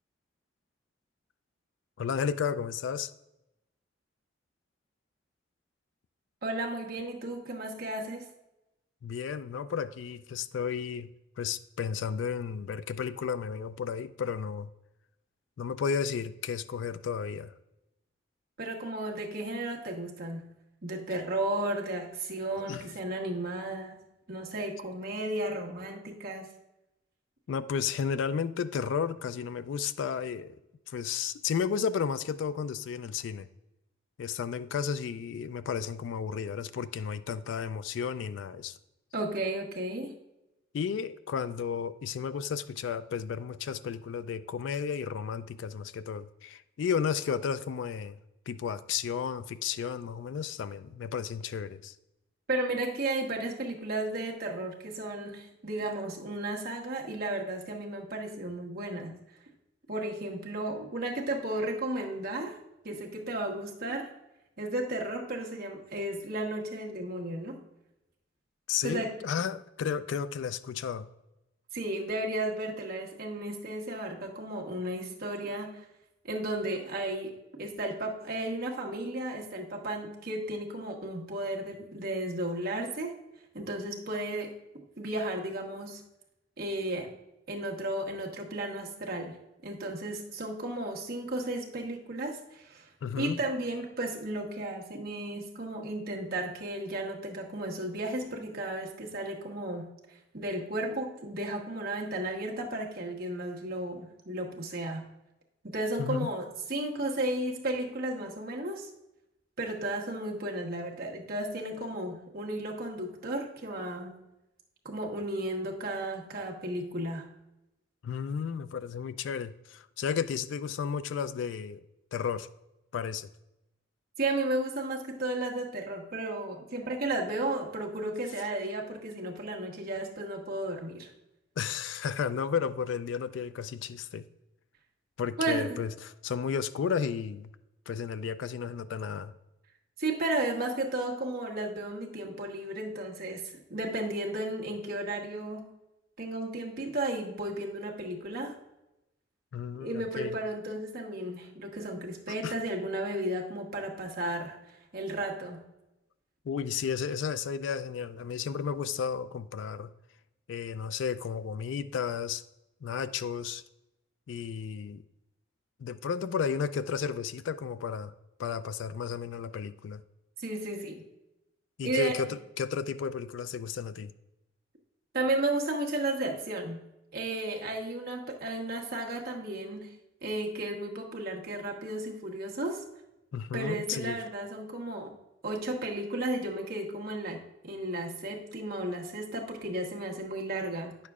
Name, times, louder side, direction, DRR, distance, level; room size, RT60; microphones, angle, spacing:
voice 1, 2.0-3.1 9.0-11.1 11.4-14.7 15.6-17.5 22.7-22.8 27.5-30.6 30.9-33.5 34.2-38.8 40.7-48.2 48.5-52.0 68.7-71.1 93.0-93.4 106.0-106.3 118.0-121.8 122.1-122.5 122.9-123.3 131.6-134.3 135.2-137.5 137.9-139.3 149.5-150.4 152.4-152.5 156.5-159.9 160.5-162.4 162.8-163.6 164.3-165.0 165.8-168.1 168.4-170.0 171.8-174.1 183.3-184.2, left 7 dB, 80° left, 13 dB, 0.3 m, -33 dB
voice 2, 6.4-8.3 18.6-20.5 20.8-24.0 24.3-26.5 39.1-40.1 52.5-59.2 59.9-62.6 62.8-64.1 64.6-67.6 68.8-69.2 71.7-75.8 76.2-83.1 83.5-84.5 85.0-86.0 86.6-87.1 87.5-89.4 89.6-92.9 93.2-99.9 100.3-105.0 105.6-108.9 109.6-114.2 114.8-117.3 124.2-131.1 135.4-135.8 140.0-145.7 146.2-148.5 149.8-154.6 154.9-155.6 170.4-171.0 171.8-172.2 175.1-176.8 177.1-179.9 180.2-182.8 183.5-185.1 185.4-191.0, right 1 dB, 55° right, -1 dB, 1.2 m, -34 dB
9.0 x 6.5 x 2.4 m, 0.92 s
head